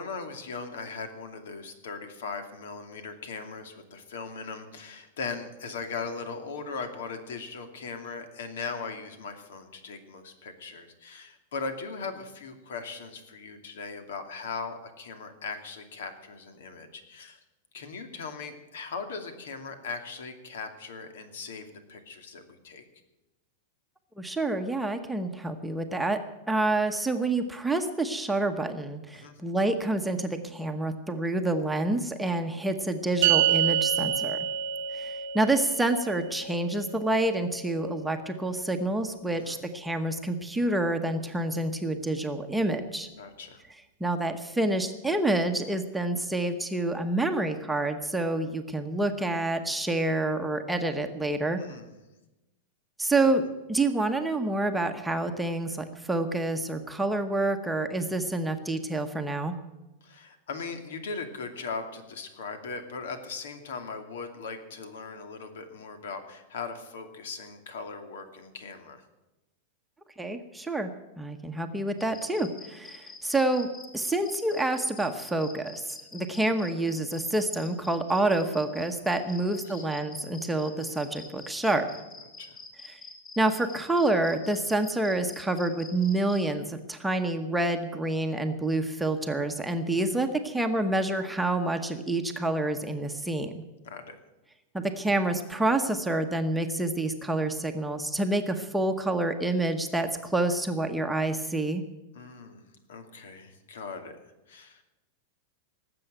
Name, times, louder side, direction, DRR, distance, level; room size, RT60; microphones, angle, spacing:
voice 1, 0.0-17.4 17.7-22.8 29.1-29.3 39.3-39.6 43.2-43.6 51.6-51.9 60.0-69.0 79.0-79.1 79.4-79.9 82.4-82.6 90.0-90.1 93.8-94.2 102.1-104.2 104.5-104.8, left 4 dB, 85° left, 7 dB, 2.5 m, -39 dB
voice 2, 24.2-26.2 26.5-34.4 34.9-43.1 44.0-51.6 53.0-53.4 53.7-59.5 70.2-70.9 71.2-73.7 73.9-81.9 82.9-83.0 83.4-93.6 94.7-101.8, right 2 dB, 5° right, 4 dB, 0.9 m, -28 dB
sound 1, 33.2-39.8, right 10 dB, 55° right, 0.8 m, -29 dB
sound 2, 72.0-86.4, left 3 dB, 15° left, 2.7 m, -46 dB
19.0 x 7.8 x 9.1 m, 1.0 s
supercardioid pair, 170°, 0 cm